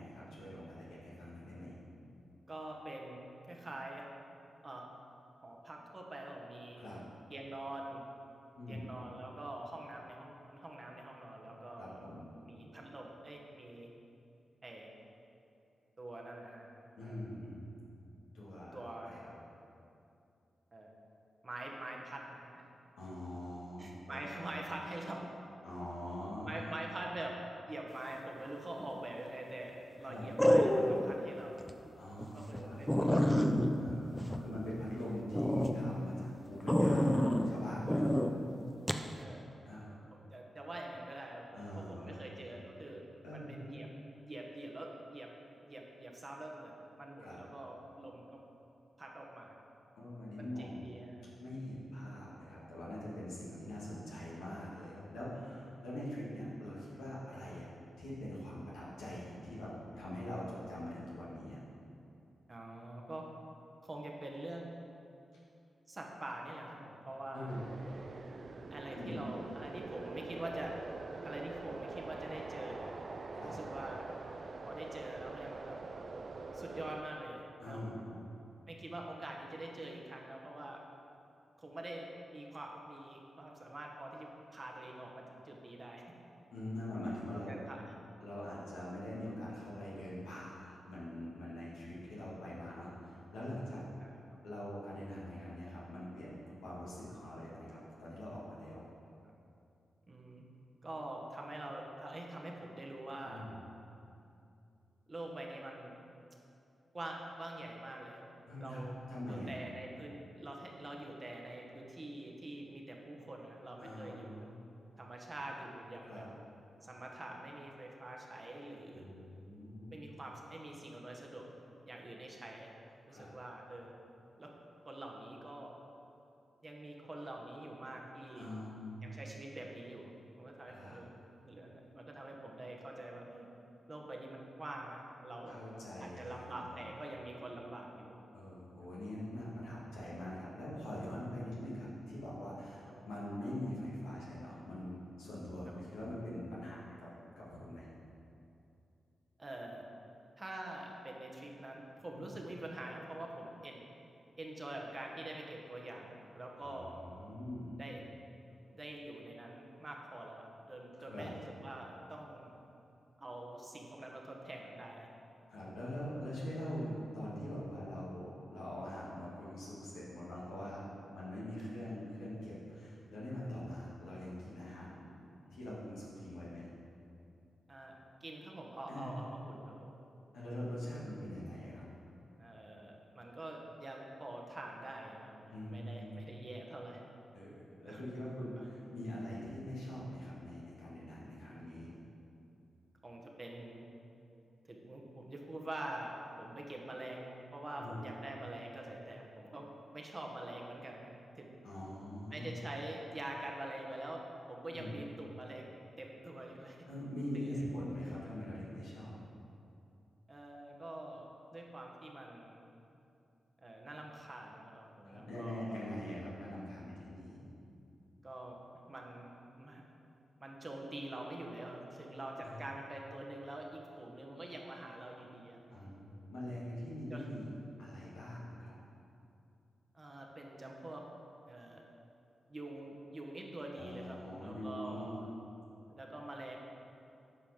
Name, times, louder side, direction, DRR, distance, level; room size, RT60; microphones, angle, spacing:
voice 1, 0.0-1.7 6.8-7.0 8.6-8.9 11.8-12.2 17.0-17.6 18.3-19.3 23.0-24.2 25.6-26.7 30.0-30.2 32.0-32.8 33.8-38.1 39.6-40.0 41.5-42.2 43.2-43.6 47.2-47.4 49.9-50.9 51.4-57.6 58.0-61.6 67.3-67.7 68.9-69.3 73.3-73.5 77.6-78.2 86.5-87.5 88.2-93.8 94.4-98.8 103.2-103.6 108.5-108.8 109.1-109.6 113.8-114.6 116.0-116.3 118.9-119.9 123.1-123.3 128.4-129.0 130.6-131.0 135.5-136.8 138.3-147.1 147.4-147.9 156.6-157.7 161.0-161.3 165.5-175.1 175.5-176.7 178.9-179.2 180.3-181.9 185.5-186.1 187.3-191.9 197.8-198.0 201.6-202.6 204.7-205.0 206.9-209.2 215.0-217.4 222.4-222.6 225.7-227.5 227.8-228.7 233.8-235.3, left 1 dB, 90° left, -7 dB, 2.0 m, -43 dB
voice 2, 1.4-1.8 2.5-4.1 4.6-4.9 5.4-6.8 7.3-8.0 8.7-12.0 12.4-13.9 14.6-14.9 16.0-16.7 17.1-17.3 18.7-19.2 20.7-20.9 21.4-22.6 23.8-25.3 26.4-31.6 32.3-33.4 39.2-39.5 40.1-43.0 43.3-43.9 44.2-45.3 45.6-48.4 49.0-49.6 50.4-51.3 53.5-53.6 62.5-63.2 63.8-64.7 65.9-67.5 68.7-70.8 71.2-72.9 73.4-74.1 74.7-75.8 76.5-77.8 78.7-80.8 81.6-86.0 87.5-87.9 94.0-94.2 100.1-100.4 100.8-103.5 105.1-105.9 106.9-108.2 108.6-108.9 109.3-114.3 115.0-116.3 116.8-119.0 119.9-121.4 121.8-122.7 123.1-123.9 124.4-124.5 124.8-125.7 126.6-128.5 129.0-130.1 130.4-131.1 131.4-133.5 133.9-135.6 136.0-138.1 142.9-143.0 149.4-149.8 150.4-153.8 154.4-157.0 157.8-158.0 158.7-162.5 163.2-165.1 171.6-171.7 177.7-179.9 182.4-187.0 187.9-188.0 188.6-188.7 191.5-192.0 193.0-193.9 194.7-201.1 201.3-201.6 202.3-205.7 206.0-206.8 207.3-207.5 210.3-212.6 213.6-215.8 218.2-218.6 218.9-219.3 219.6-219.8 220.4-225.6 227.1-227.3 229.9-231.1 231.5-231.8 232.5-235.3 235.9-236.6, right 1 dB, 40° right, 0 dB, 1.4 m, -46 dB
sound 1, 28.8-29.2 30.4-31.2 31.6-31.7 32.2-32.3 32.5-32.6 32.9-34.9 35.3-35.8 36.7-37.5 37.9-38.3 38.9-39.1, equal, 10° left, 0.6 m, -28 dB
sound 2, 67.5-77.0, right 3 dB, 55° right, 0.5 m, -45 dB
8.6 x 5.1 x 5.2 m, 2.6 s
supercardioid pair, 40°, 0 cm